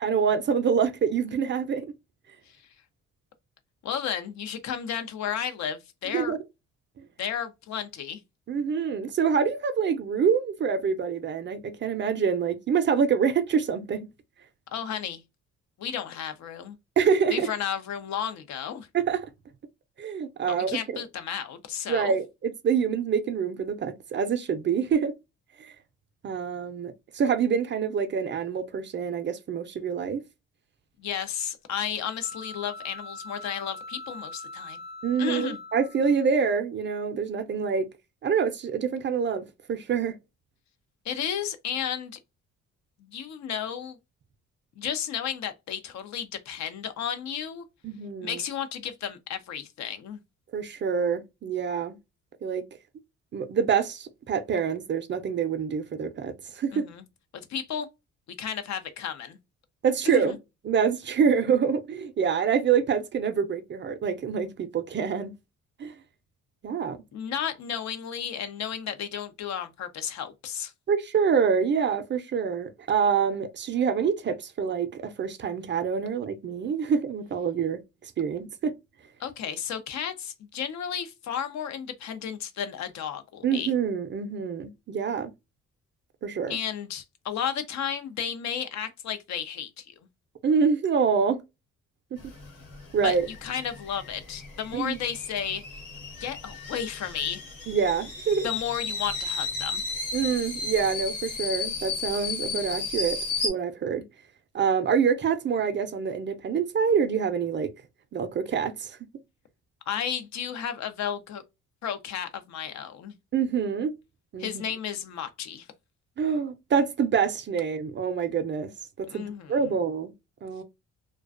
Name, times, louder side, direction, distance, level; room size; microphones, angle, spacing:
voice 1, 0.0-1.9 6.1-6.4 8.5-14.1 17.0-17.5 18.9-19.2 20.0-20.8 21.9-25.1 25.6-25.7 26.2-30.2 35.0-37.9 38.2-40.2 47.8-48.4 50.5-52.0 52.4-52.6 53.3-56.9 59.8-60.4 60.6-65.3 65.8-65.9 66.6-67.0 70.9-78.7 83.4-85.3 86.2-86.6 90.4-91.4 92.1-92.2 92.9-93.3 94.7-95.0 97.7-98.5 100.1-103.2 103.4-104.0 104.5-107.7 108.1-109.0 113.3-113.9 114.3-114.6 116.2-118.7 119.0-120.1 120.4-120.6, right 6 dB, 40° right, 0.4 m, -26 dB
voice 2, 3.8-6.4 7.2-8.2 14.7-15.2 15.8-16.8 17.3-18.9 20.5-22.1 31.0-34.8 35.2-35.6 41.0-42.2 43.0-44.0 44.8-47.6 48.2-50.2 56.7-57.0 57.3-57.9 58.4-59.4 60.0-60.3 67.1-70.7 79.2-83.7 86.5-89.9 93.0-95.6 96.2-97.4 98.4-99.8 109.9-111.4 111.8-113.1 114.4-115.7 119.1-119.6, left 8 dB, 65° left, 0.6 m, -33 dB
sound 1, 32.2-36.3, left 2 dB, 25° left, 0.6 m, -42 dB
sound 2, 92.2-103.5, left 4 dB, 90° left, 1.2 m, -34 dB
2.4 x 2.2 x 2.3 m
cardioid pair, 90°, 30 cm